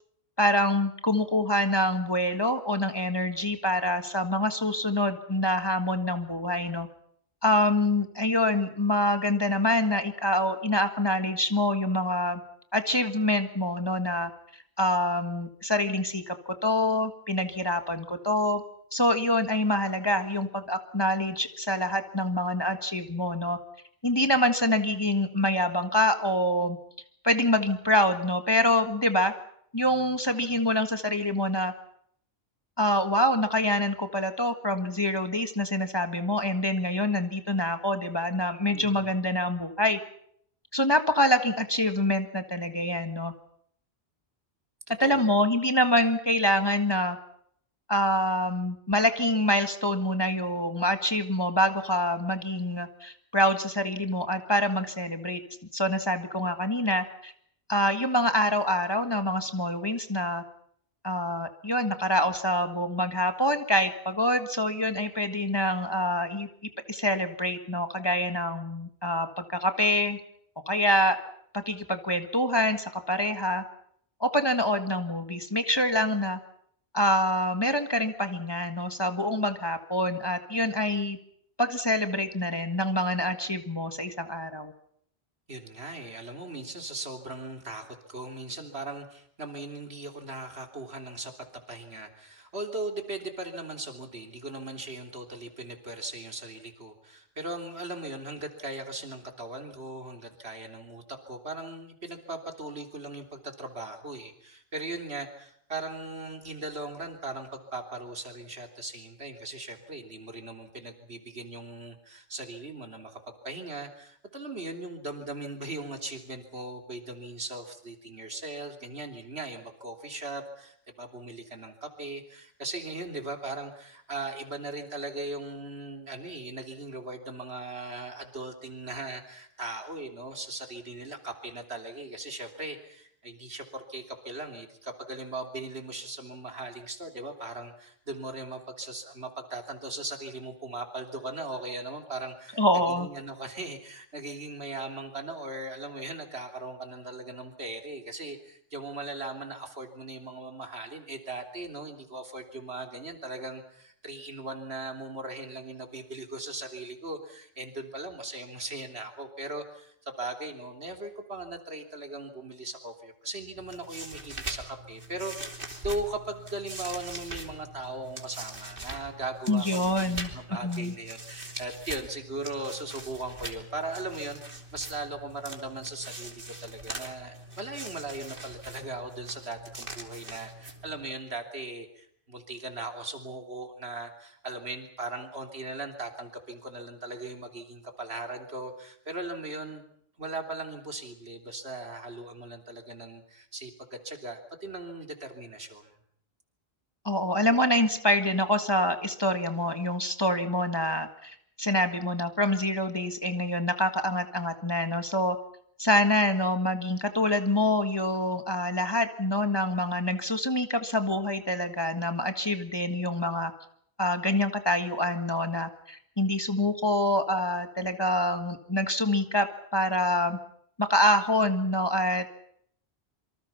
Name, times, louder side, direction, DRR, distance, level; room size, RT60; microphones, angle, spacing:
voice 1, 0.4-6.9 7.4-12.4 12.7-14.3 14.8-18.6 18.9-23.6 24.0-26.8 27.2-29.3 29.7-31.7 32.8-40.0 40.7-43.3 45.0-47.2 47.9-55.4 55.7-57.3 57.7-60.4 61.0-66.5 66.9-70.2 70.7-71.2 71.5-73.6 74.2-76.4 76.9-81.2 81.6-84.7 142.6-143.1 169.5-170.3 170.6-170.9 197.1-205.4 205.8-213.5 214.0-220.4 220.8-222.2, left 1 dB, 25° left, 7 dB, 1.7 m, -26 dB
voice 2, 38.7-39.2 45.0-45.4 85.5-113.2 113.4-189.8 190.2-196.0, right 2 dB, 80° right, 4 dB, 3.6 m, -38 dB
sound 1, 163.6-181.2, right 2 dB, 55° right, 3.2 m, -42 dB
26.5 x 25.0 x 5.8 m, 0.66 s
omnidirectional pair, 1.1 m